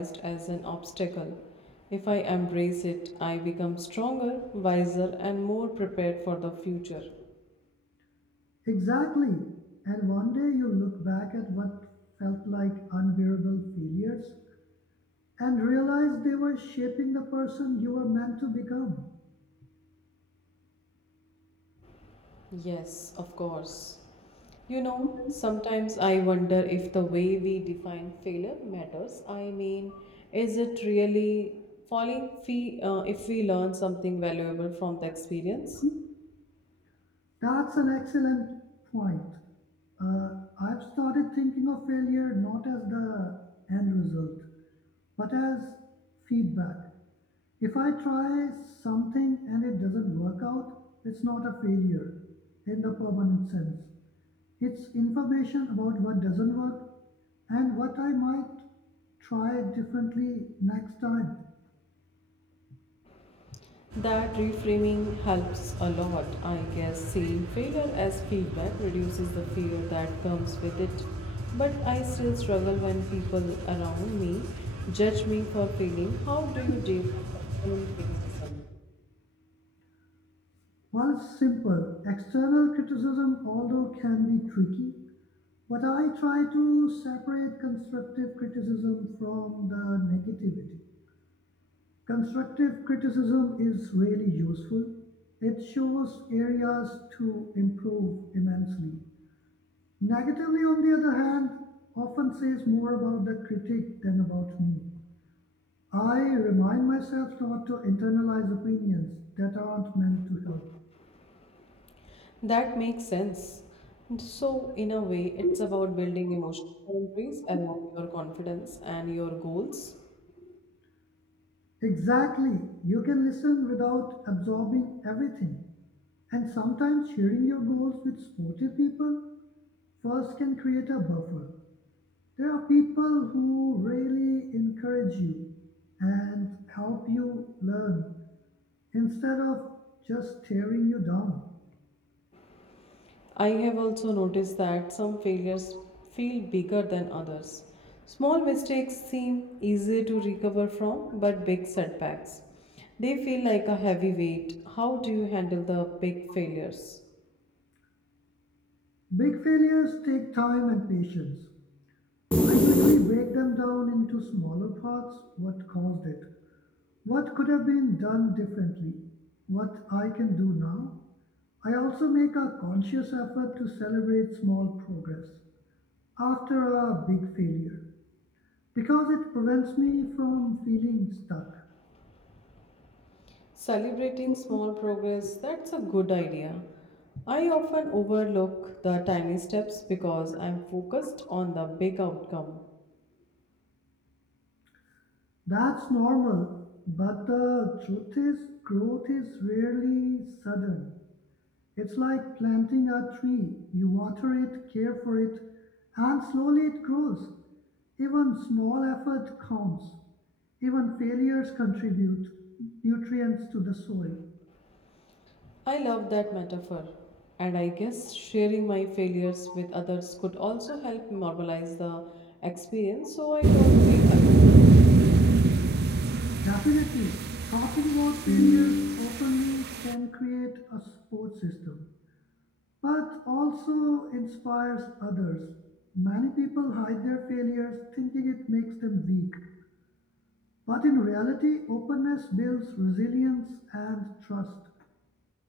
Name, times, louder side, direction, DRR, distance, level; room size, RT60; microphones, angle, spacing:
voice 1, 0.0-1.3 1.6-7.2 22.5-25.1 25.4-31.5 31.9-35.8 63.1-63.2 63.7-70.9 71.2-77.1 77.6-78.6 112.0-116.6 116.9-120.0 120.4-120.6 142.3-145.8 146.1-152.4 152.8-157.0 183.6-186.6 187.3-192.6 215.7-216.9 217.4-222.0 222.4-224.9, left 1 dB, 25° left, 8 dB, 2.2 m, -30 dB
voice 2, 8.7-9.5 9.8-11.7 12.2-14.2 15.4-19.0 25.1-25.3 29.9-30.0 35.8-35.9 37.4-38.5 38.9-39.3 40.0-43.3 43.7-44.3 45.2-45.7 46.3-46.8 47.6-50.7 51.0-52.1 52.7-53.8 54.6-56.8 57.5-58.5 59.3-61.3 80.9-85.0 85.7-90.8 92.1-94.9 95.4-99.0 100.0-101.6 101.9-104.8 105.9-110.6 115.4-115.6 116.3-116.4 121.8-125.6 126.3-129.2 130.0-131.5 132.4-135.5 136.0-138.1 138.9-139.6 140.1-141.4 150.1-150.2 159.1-161.4 162.4-165.1 165.4-166.2 167.0-169.0 169.5-170.9 171.6-175.2 176.2-177.8 178.8-181.4 184.3-184.6 195.5-196.5 196.9-198.4 198.6-200.9 201.8-205.4 205.9-207.3 208.0-209.8 210.6-212.3 212.6-214.2 219.5-219.6 221.1-221.2 226.4-227.2 227.5-230.9 231.1-231.8 232.8-235.4 235.9-239.3 240.7-244.5, left 2 dB, 50° left, 8 dB, 1.4 m, -28 dB
sound 1, 63.9-78.5, equal, 85° right, 3.9 m, -35 dB
sound 2, 162.3-163.5, left 1 dB, 5° left, 2.8 m, -23 dB
sound 3, 223.4-228.9 229.1-229.2 229.4-229.5 229.7-229.8, right 2 dB, 45° right, 0.8 m, -19 dB
25.0 x 19.5 x 7.7 m, 1.0 s
head